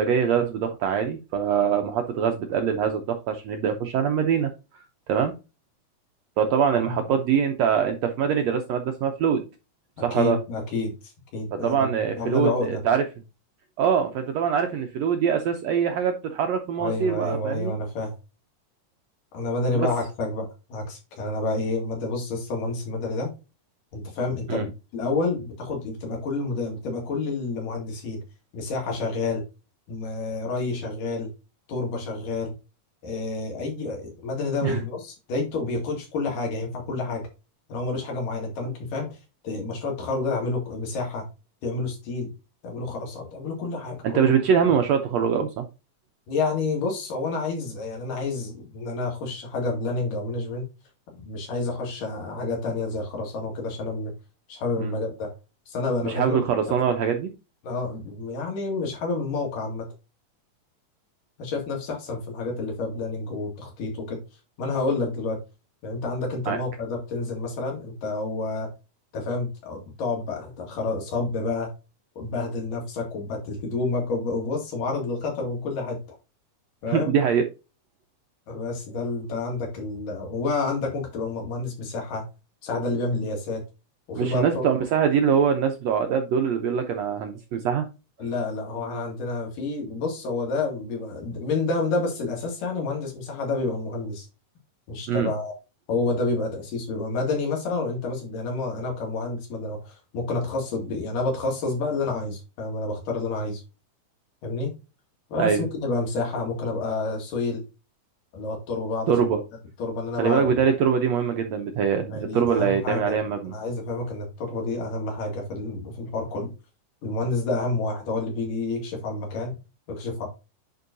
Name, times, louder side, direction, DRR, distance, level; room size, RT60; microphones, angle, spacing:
voice 1, 0.0-5.3 6.4-9.4 10.0-10.4 11.6-13.0 13.8-17.8 19.7-19.9 24.5-24.7 34.6-34.8 44.1-45.6 54.8-54.9 56.0-57.3 66.5-66.6 76.9-77.4 84.2-87.9 95.1-95.3 105.4-105.6 109.1-109.4 110.2-113.5, right 7 dB, 75° right, 5 dB, 1.6 m, -23 dB
voice 2, 10.0-11.9 12.2-12.8 16.8-18.1 19.3-23.3 23.9-28.2 28.5-29.4 29.9-31.3 31.7-32.5 33.0-37.2 37.7-39.2 39.4-41.3 41.6-42.3 42.6-44.3 44.7-44.8 46.3-50.7 51.1-54.1 54.5-55.3 55.7-56.4 57.6-59.9 61.4-64.2 64.6-65.4 65.8-68.7 69.1-71.7 72.2-76.0 76.8-77.2 78.5-82.3 82.6-83.6 84.1-84.6 88.2-94.3 94.9-95.5 95.9-103.6 104.4-104.7 105.3-107.6 108.3-109.3 109.8-110.6 112.1-116.5 117.0-119.5 119.9-120.3, left 3 dB, 75° left, 1 dB, 3.9 m, -29 dB
9.5 x 4.6 x 2.6 m, 0.29 s
omnidirectional pair, 3.9 m